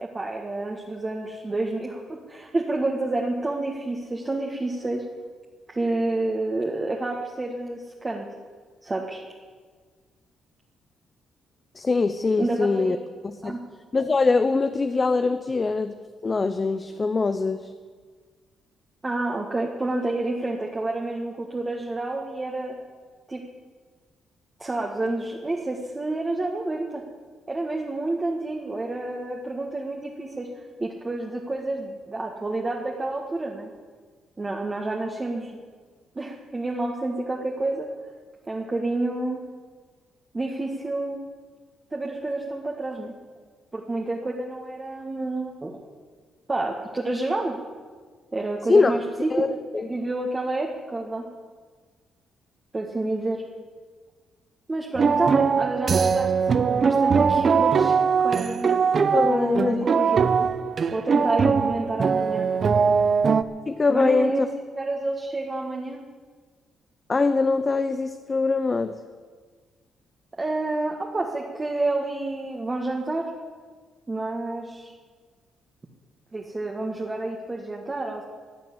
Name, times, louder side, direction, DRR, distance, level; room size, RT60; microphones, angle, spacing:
voice 1, 0.0-5.0 5.7-8.3 8.8-9.2 12.4-13.0 13.4-13.6 19.0-22.8 23.3-23.4 24.6-27.0 27.5-33.7 34.4-35.6 36.2-37.9 38.5-39.4 40.3-41.2 41.9-43.1 43.7-45.8 46.5-47.6 48.3-49.4 49.7-51.2 52.7-53.4 54.7-58.7 59.3-60.3 60.9-62.5 63.9-64.5 64.7-66.0 70.3-73.3 74.1-74.9 76.3-78.2, right 2 dB, 25° right, 0 dB, 1.6 m, -29 dB
voice 2, 11.8-13.0 13.2-13.6 13.9-16.0 16.2-17.7 48.7-48.9 49.3-49.9 59.1-59.8 63.7-64.5 67.1-69.0, left 4 dB, 30° left, 9 dB, 0.7 m, -23 dB
sound 1, 55.0-63.4, right 6 dB, 45° right, 0.6 m, -21 dB
15.0 x 9.1 x 8.5 m, 1.5 s
cardioid pair, 90°, 0 cm